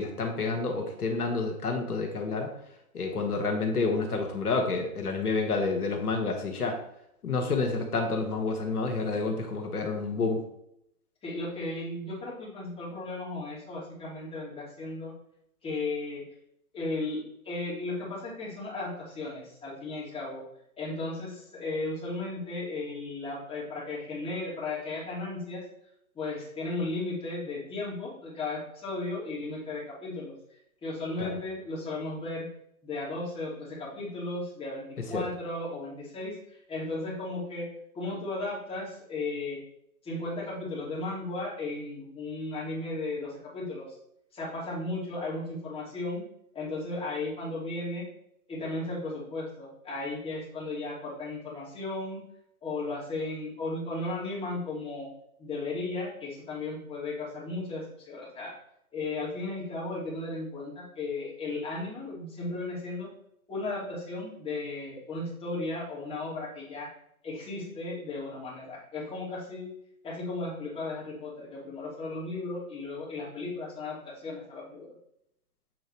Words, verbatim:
están pegando o que estén dando tanto de qué hablar, eh, cuando realmente uno está acostumbrado a que el anime venga de, de los mangas y ya. No suelen ser tanto los manguas animados y ahora de golpe es como que pegaron un boom. Sí, lo que yo creo que el principal problema con eso básicamente vendrá siendo que el, el- lo que pasa es que son adaptaciones al fin y al cabo. Entonces, eh, usualmente el- la- eh, para que genere, para que haya ganancias, pues tienen un límite de tiempo de cada episodio y límite de capítulos, que Claro, usualmente lo solemos ver de a doce o trece capítulos, de a es cierto. veinticuatro o veintiséis. Entonces, como que, ¿cómo tú adaptas? eh, cincuenta capítulos de manga en un anime de doce capítulos? O sea, pasa mucho, hay mucha información, entonces ahí es cuando viene, y también es el presupuesto, ahí ya es cuando ya cortan información o lo hacen, o, o no lo animan como debería, que eso también puede causar mucha decepción. O sea, eh, al fin y al cabo hay que tener en cuenta que el anime siempre viene siendo una adaptación de una historia o una obra que ya existe de una manera. Es como casi Casi como las películas de Harry Potter, que primero fueron los libros y luego y las películas son adaptaciones a los libros.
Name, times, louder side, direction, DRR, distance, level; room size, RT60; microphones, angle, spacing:
voice 1, 0.0-2.5 2.9-6.8 7.2-10.4 31.2-31.3 35.1-35.2, left 3 dB, 85° left, 2 dB, 1.5 m, -29 dB
voice 2, 11.2-15.1 15.6-16.2 16.7-20.4 20.8-25.6 26.1-30.3 30.8-32.5 32.8-37.7 37.9-39.6 40.0-44.0 44.3-46.2 46.5-48.0 48.5-52.2 52.6-55.1 55.4-58.5 58.9-63.1 63.5-66.9 67.2-69.7 70.0-74.9, left 2 dB, 15° left, -6 dB, 2.4 m, -35 dB
7.7 x 3.9 x 3.3 m, 0.76 s
hypercardioid pair, 130°, 44 cm